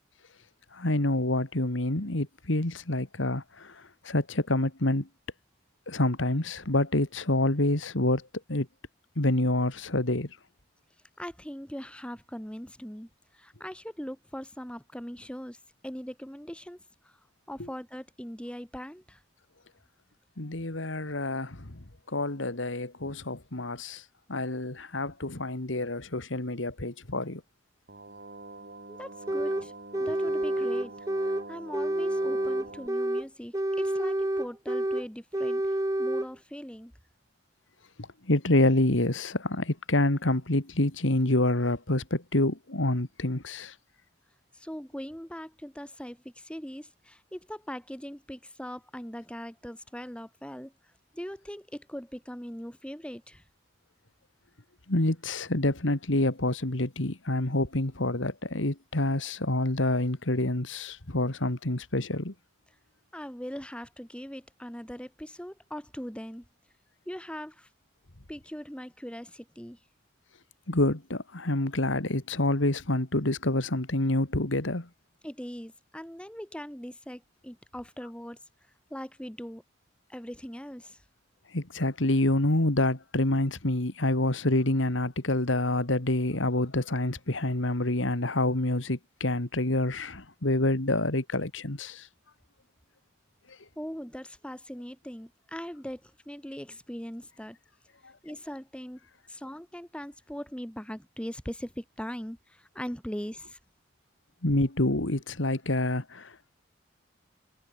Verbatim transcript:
I know what you mean. It feels like a, such a commitment sometimes, but it's always worth it when you are so there. I think you have convinced me. I should look for some upcoming shows. Any recommendations for that indie band? They were uh, called the Echoes of Mars. I'll have to find their uh, social media page for you. That's good. That would be great. I'm always open to new music. It's like a portal to a different mood or feeling. It really is. Uh, it can completely change your uh, perspective on things. So, going back to the sci fi series, if the packaging picks up and the characters develop well, do you think it could become a new favorite? It's definitely a possibility. I'm hoping for that. It has all the ingredients for something special. I will have to give it another episode or two then. You have piqued my curiosity. Good. I'm glad. It's always fun to discover something new together. It is, and then we can dissect it afterwards like we do everything else. Exactly. You know, that reminds me, I was reading an article the other day about the science behind memory and how music can trigger vivid uh, recollections. Oh, that's fascinating. I have definitely experienced that. A certain song can transport me back to a specific time and place. Me too. It's like a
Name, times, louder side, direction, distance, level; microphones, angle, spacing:
voice 1, 0.7-5.1 5.9-8.7 9.2-10.4 17.6-17.7 20.4-24.0 24.3-27.4 38.0-43.7 54.9-62.3 70.7-74.9 81.5-92.1 104.4-106.5, left 1 dB, 80° left, 2.3 m, -27 dB
voice 2, 11.2-16.8 17.0-17.2 17.5-19.2 28.9-29.7 30.0-36.9 44.5-50.7 51.1-53.4 63.1-66.5 67.1-67.7 68.3-69.8 75.2-78.4 78.9-79.6 80.1-81.0 93.8-97.6 98.2-99.0 99.3-103.6, equal, 5° left, 2.0 m, -40 dB
sound 1, 27.9-32.9, right 2 dB, 50° right, 3.0 m, -45 dB
sound 2, 29.3-29.7 29.9-31.4 31.7-33.3 33.5-35.1 35.3-36.3, right 1 dB, 15° right, 0.7 m, -28 dB
head